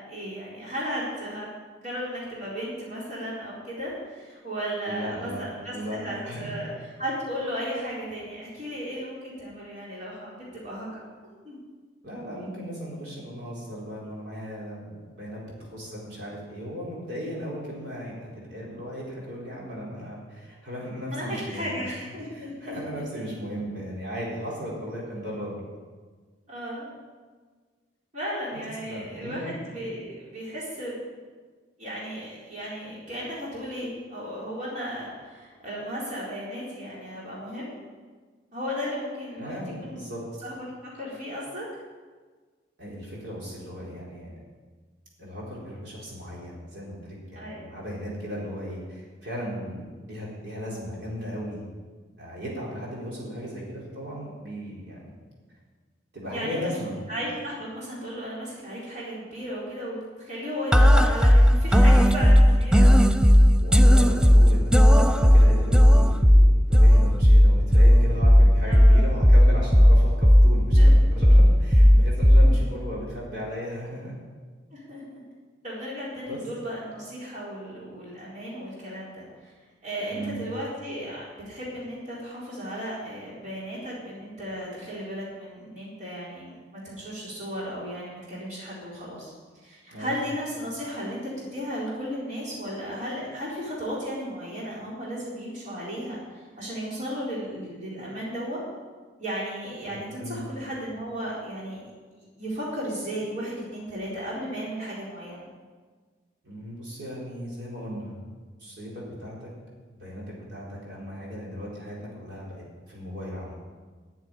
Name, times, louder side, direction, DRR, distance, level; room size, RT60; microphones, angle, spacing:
voice 1, 0.0-1.5 1.8-11.0 11.4-11.6 21.1-22.8 26.5-26.9 28.1-31.0 31.8-37.8 38.5-40.1 40.4-40.6 40.9-41.6 47.4-47.7 56.3-56.7 57.1-62.9 68.6-69.0 70.8-70.9 72.3-72.4 74.7-75.2 75.6-79.5 79.8-86.6 86.8-89.3 89.6-98.6 99.2-101.8 102.1-105.5, equal, 40° right, -7 dB, 4.3 m, -35 dB
voice 2, 4.8-5.4 5.7-6.6 12.0-25.6 28.5-29.6 39.4-40.2 42.8-44.3 45.2-51.7 52.2-55.1 56.1-57.0 63.6-74.2 76.2-76.4 80.1-80.4 89.9-90.2 99.8-100.4 106.4-108.2 108.6-109.5 109.9-113.5, equal, 60° right, -5 dB, 4.3 m, -36 dB
sound 1, 60.7-72.7, equal, 5° right, 0.4 m, -16 dB
12.0 x 7.4 x 9.8 m, 1.5 s
head